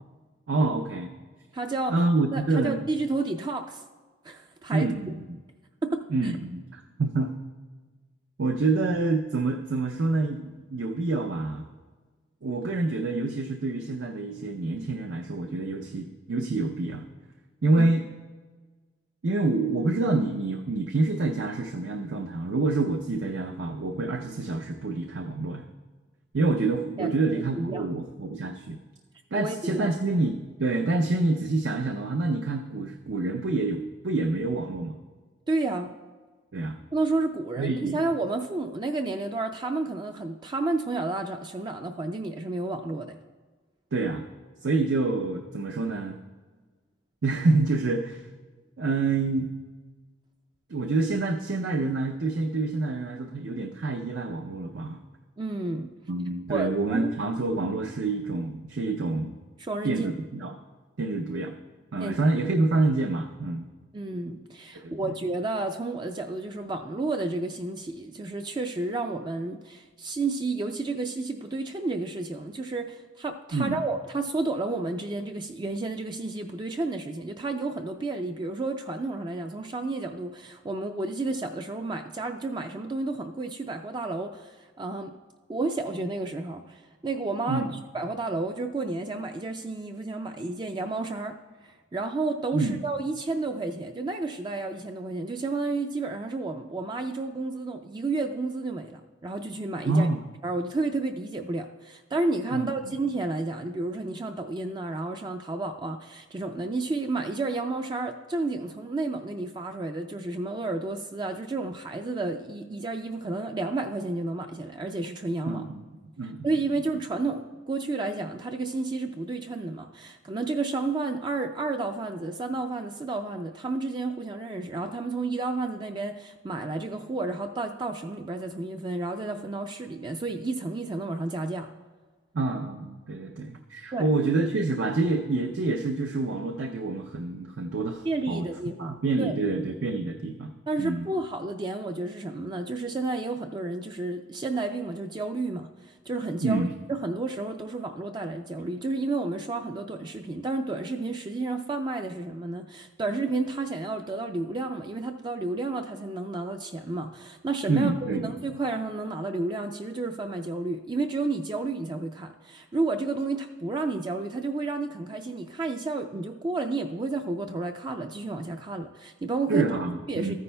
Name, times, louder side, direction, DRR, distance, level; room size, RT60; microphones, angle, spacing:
voice 1, 0.5-1.1 1.9-2.8 4.7-5.1 6.1-7.3 8.4-11.7 12.4-17.0 17.6-18.0 19.2-25.6 26.3-28.8 29.3-35.0 36.5-36.8 37.6-38.0 43.9-44.2 44.6-46.2 47.2-48.2 48.8-49.5 50.7-55.0 56.1-59.3 59.8-60.6 61.0-61.5 61.9-63.7 64.8-65.1 73.5-73.8 87.5-87.7 92.5-92.8 99.8-100.2 102.5-102.7 115.4-115.8 116.2-116.5 132.3-138.5 138.8-141.1 146.4-146.7 157.7-158.2 169.5-170.3, right 3 dB, 80° right, 3 dB, 0.6 m, -27 dB
voice 2, 1.5-2.0 2.3-3.8 4.2-4.9 5.8-6.3 17.8-17.9 27.0-27.1 27.6-27.9 29.4-29.9 35.5-35.9 36.9-43.2 55.4-55.9 56.5-57.2 59.6-60.1 62.0-62.2 63.9-85.1 85.5-87.7 87.9-91.4 91.6-100.1 100.4-115.7 116.4-131.7 133.9-134.1 138.0-139.3 140.7-169.8 170.1-170.3, right 3 dB, 25° right, 5 dB, 0.3 m, -31 dB
14.0 x 9.6 x 2.2 m, 1.3 s
head